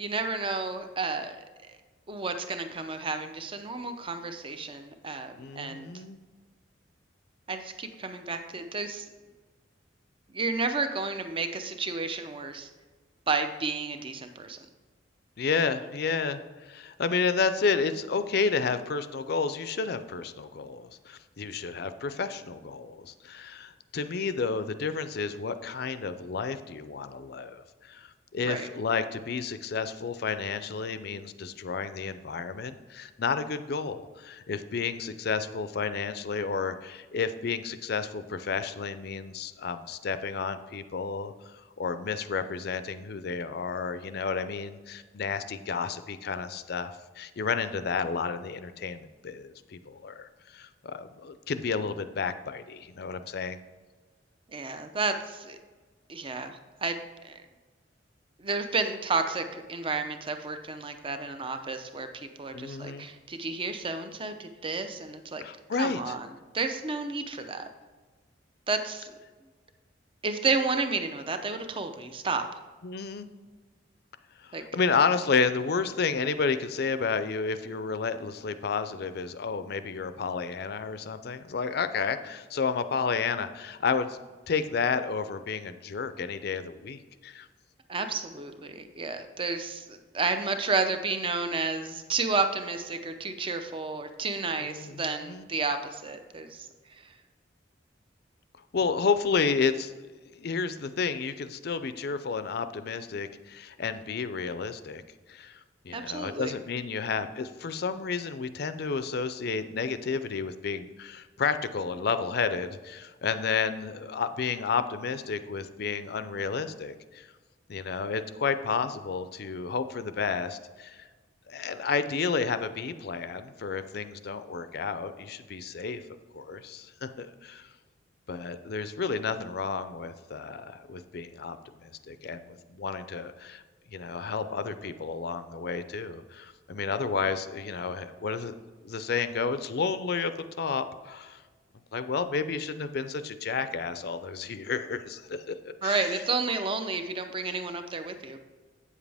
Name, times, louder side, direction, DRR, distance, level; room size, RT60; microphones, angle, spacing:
voice 1, 0.0-1.4 2.1-5.9 7.5-9.1 10.3-12.7 13.3-14.6 28.5-28.7 54.5-55.6 56.1-57.0 57.2-57.4 58.4-65.4 65.8-66.3 66.5-67.6 68.7-69.2 70.2-72.5 74.5-74.6 87.9-97.1 105.9-106.6 145.8-148.4, right 4 dB, 30° right, 8 dB, 0.6 m, -31 dB
voice 2, 5.4-6.2 15.4-41.3 41.8-53.6 62.5-63.1 65.4-66.1 72.8-73.3 74.4-84.2 84.5-87.5 94.6-95.5 98.7-99.9 100.4-105.0 105.3-105.6 105.8-117.3 117.7-121.1 121.5-126.0 126.3-127.7 128.3-133.6 133.9-138.5 138.8-140.3 140.6-141.4 141.9-145.6 145.8-146.2, left 5 dB, 60° left, 12 dB, 0.5 m, -31 dB
8.4 x 7.3 x 3.4 m, 1.3 s
head